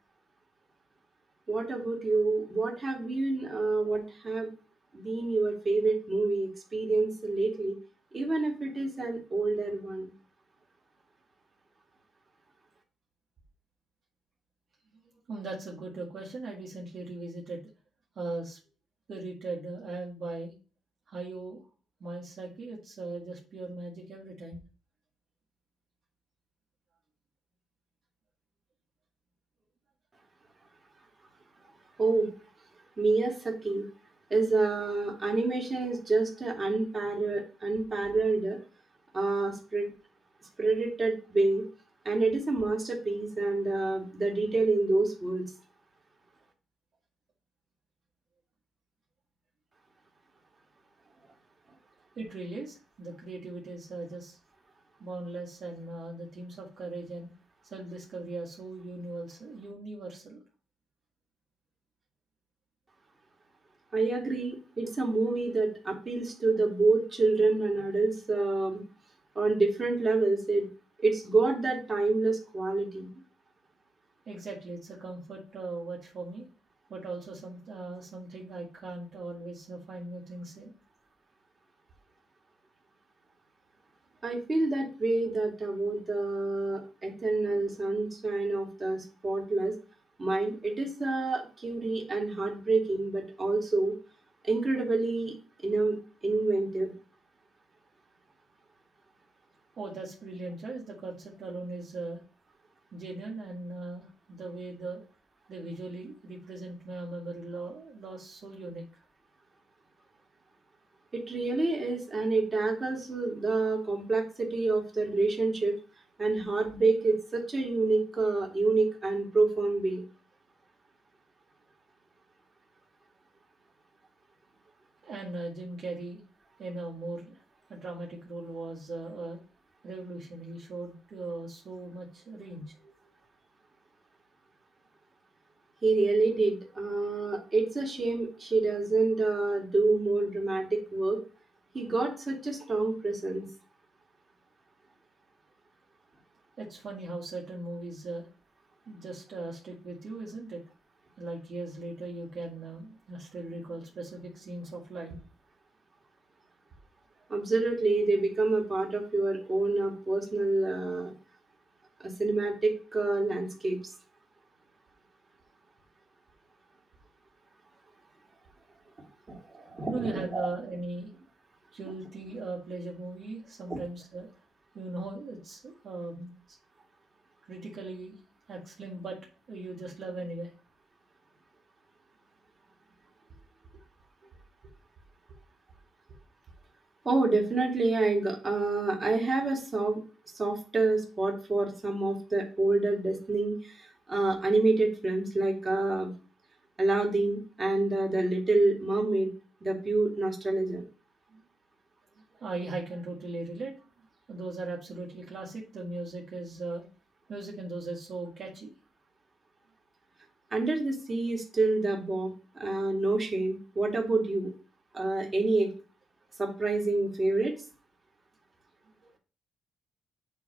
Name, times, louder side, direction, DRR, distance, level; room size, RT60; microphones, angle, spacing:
voice 1, 1.5-4.5 4.9-7.8 8.1-10.1 32.0-32.3 33.0-33.9 34.3-38.6 39.1-39.9 40.6-41.6 42.0-45.5 63.9-68.8 69.3-70.7 71.0-73.1 84.2-89.7 90.2-93.9 94.4-95.3 95.6-96.0 96.2-96.9 111.1-115.8 116.2-120.0 135.8-141.2 141.7-143.5 157.3-161.1 162.0-163.8 169.3-170.5 173.7-173.8 187.0-190.0 190.3-196.1 196.8-199.3 199.6-200.8 210.5-212.3 212.5-214.5 214.9-215.7 216.4-217.5, right 3 dB, 30° right, 0 dB, 2.5 m, -28 dB
voice 2, 15.3-17.6 18.2-18.6 19.1-20.5 21.1-21.6 22.0-24.6 52.2-54.4 55.0-57.3 57.7-60.4 74.3-76.4 76.9-80.8 99.8-102.2 102.9-105.0 105.5-108.8 125.0-126.2 126.6-127.4 127.7-129.4 129.8-133.2 146.6-148.3 148.9-150.6 151.2-155.2 169.9-171.1 171.7-174.3 174.7-176.6 177.5-178.2 178.5-179.2 179.5-180.5 184.2-184.7 185.3-185.4 186.1-186.2 201.3-201.4 202.3-203.9 204.3-206.8 207.3-208.7 219.0-219.1, right 2 dB, 55° right, -3 dB, 1.8 m, -39 dB
8.4 x 3.3 x 5.5 m, 0.36 s
cardioid pair, 90°, 0 cm